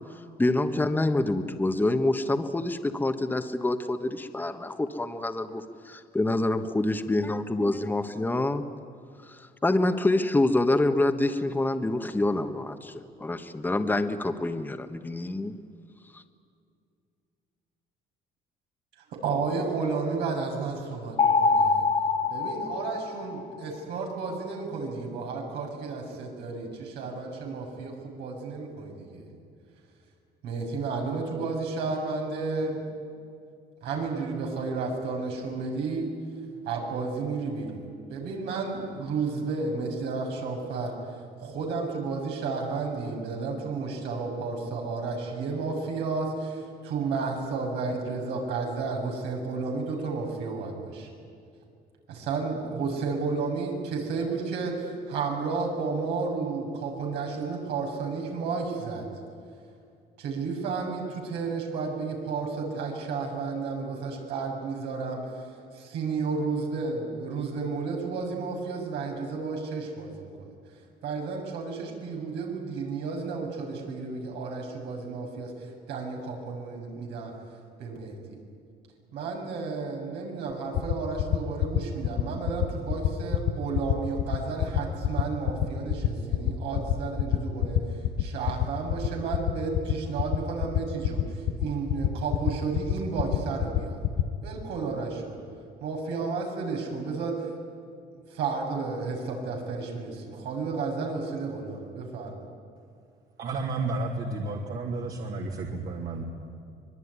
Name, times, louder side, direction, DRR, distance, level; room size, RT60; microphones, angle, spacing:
voice 1, 0.0-8.6 9.6-15.5 16.1-16.2, left 2 dB, 10° left, 7 dB, 1.4 m, -26 dB
voice 2, 19.1-21.8 22.3-29.3 30.4-32.8 33.8-36.1 36.6-37.8 38.1-51.1 52.1-59.0 60.2-65.5 65.7-70.5 71.0-77.3 77.8-78.4 79.1-87.8 88.2-94.0 94.4-95.3 95.8-97.5 98.3-102.4, right 4 dB, 85° right, 1 dB, 6.9 m, -32 dB
sound 1, 21.2-23.6, left 4 dB, 35° left, 2.0 m, -24 dB
sound 2, 80.5-94.2, left 13 dB, 85° left, 1.1 m, -25 dB
voice 3, 103.4-106.2, right 3 dB, 55° right, -1 dB, 3.1 m, -32 dB
25.0 x 21.0 x 9.8 m, 2.4 s
cardioid pair, 110°, 17 cm